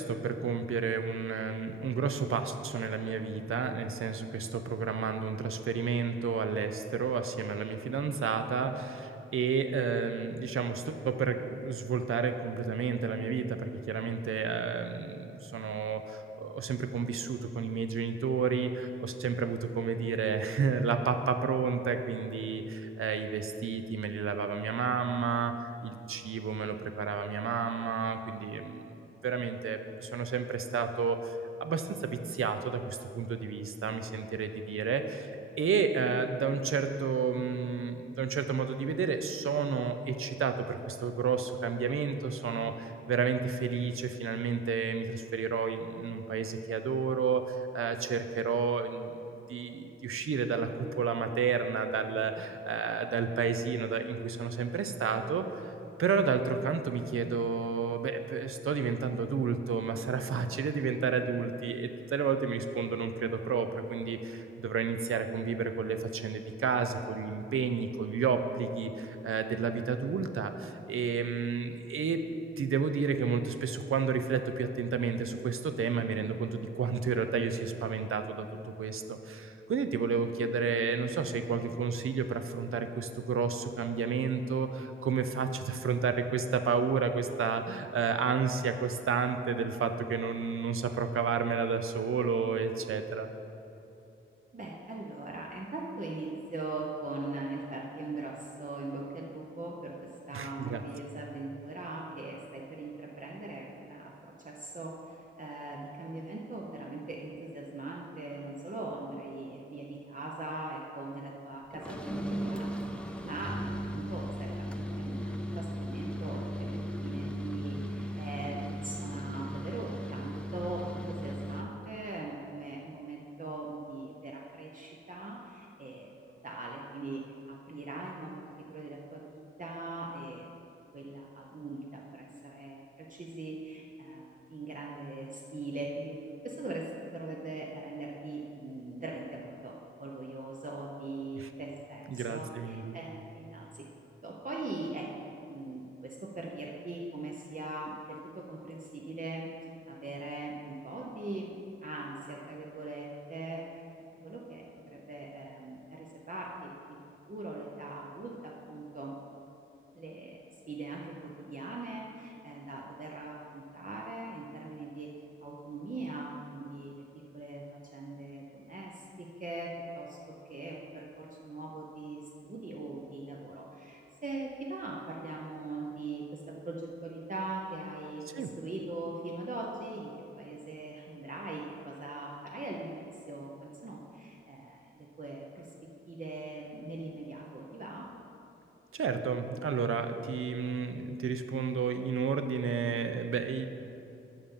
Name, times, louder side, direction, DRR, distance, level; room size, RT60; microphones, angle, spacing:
voice 1, 0.0-28.8 29.2-35.3 35.6-49.2 49.5-55.7 56.0-72.2 72.6-93.3 100.3-100.8 141.4-141.5 142.1-143.0 178.4-178.5 188.9-193.7, right 6 dB, 85° right, 9 dB, 0.5 m, -31 dB
voice 2, 94.5-126.1 126.4-128.4 128.7-130.6 130.9-136.2 136.4-143.9 144.2-149.5 149.9-154.6 154.9-157.0 157.3-159.2 159.9-167.0 167.3-167.6 167.9-170.2 170.5-180.1 180.4-185.7 186.1-188.1, right 2 dB, 40° right, -2 dB, 0.7 m, -41 dB
sound 1, 111.7-121.8, equal, 5° left, 0.4 m, -37 dB
14.0 x 5.5 x 3.7 m, 2.8 s
wide cardioid pair, 145°, 21 cm